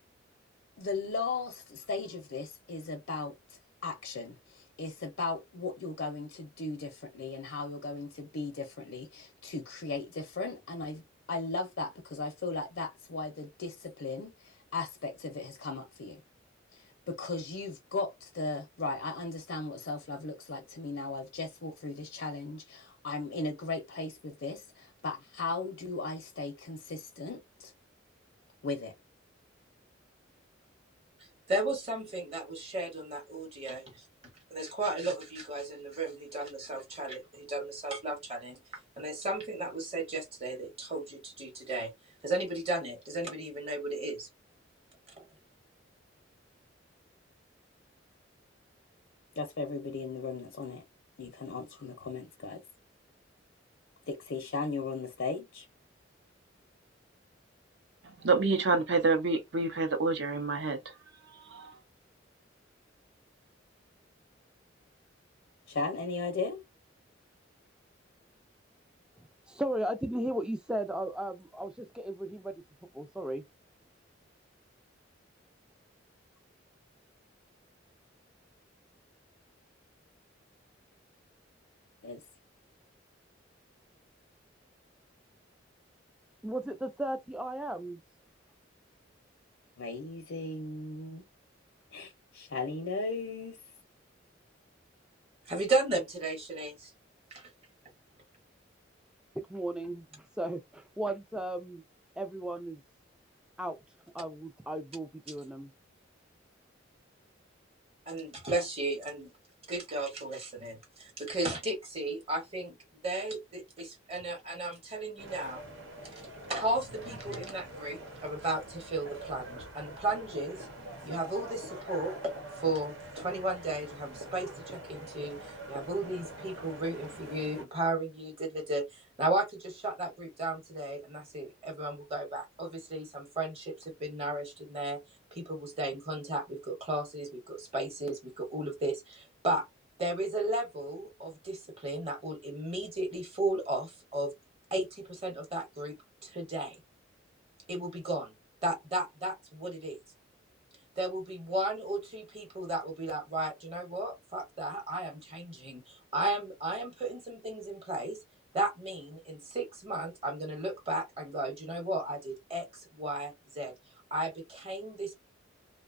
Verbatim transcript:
the last stage of this is about action. It's about what you're going to do differently and how you're going to be differently to create different. And I I love that, because I feel like that's why the discipline aspect of it has come up for you. Because you've got the, right, I understand what self-love looks like to me now. I've just walked through this challenge. I'm in a great place with this. But how do I stay consistent with it? There was something that was shared on that audio. And there's quite a lot of you guys in the room who done the self challenge, who done the self-love challenge. And there's something that was said yesterday that it told you to do today. Has anybody done it? Does anybody even know what it is? That's for everybody in the room that's on it. You can answer in the comments, guys. Dixie, Shan, you're on the stage. Not me trying to play the re replay the audio in my head. Shan, any idea? Sorry, I didn't hear what you said. I, um, I was just getting really ready for football. Sorry. Yes. Was it the thirty I ams? Amazing. Shani knows. Have you done them today, Shanice? Good morning. So once um, everyone is out, I will I will be doing them. And bless you, and good girl for listening. Because Dixie, I think they, it's, and and I'm telling you now, half the people in that group are about to feel the plunge, and the plunge is you have all this support for twenty-one days, you have a space to check into, you have all these people rooting for you, empowering you, da da da. Now I could just shut that group down today and that's it, everyone will go back. Obviously some friendships have been nourished in there, people will stay in contact, we've got classes, we've got spaces, we've got all of this. But there is a level of discipline that will immediately fall off of eighty percent of that group today. It will be gone. That that That's what it is. There will be one or two people that will be like, right, do you know what? Fuck that. I am changing. I am I am putting some things in place that mean in six months, I'm going to look back and go, do you know what? I did X, Y, Z. I became this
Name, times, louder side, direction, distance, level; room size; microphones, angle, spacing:
voice 1, 0.8-11.0 11.3-16.2 16.7-27.7 28.6-28.9 49.4-50.8 51.2-52.6 54.1-55.7 65.7-66.6 82.0-82.2 89.8-91.2 91.9-93.6, left 3 dB, 70° left, 0.6 m, -37 dB
voice 2, 31.5-34.0 34.5-38.6 39.0-41.9 42.2-44.3 45.2-45.3 95.5-96.9 97.3-97.5 108.1-109.3 109.7-112.7 113.0-115.6 116.5-120.7 121.0-135.0 135.3-139.6 140.0-144.3 144.7-145.9 146.2-146.8 147.7-148.3 148.6-150.0 151.0-158.2 158.5-163.7 164.1-165.2, right 2 dB, 30° right, 1.0 m, -34 dB
voice 3, 58.0-60.8 61.3-61.8, right 3 dB, 65° right, 0.7 m, -28 dB
voice 4, 69.5-72.5 72.9-73.4 86.4-88.0 99.3-101.8 102.2-102.8 103.6-103.8 104.1-105.7, right 1 dB, 5° right, 0.3 m, -35 dB
sound 1, 115.2-127.6, right 1 dB, 85° right, 1.1 m, -45 dB
2.5 x 2.2 x 2.5 m
head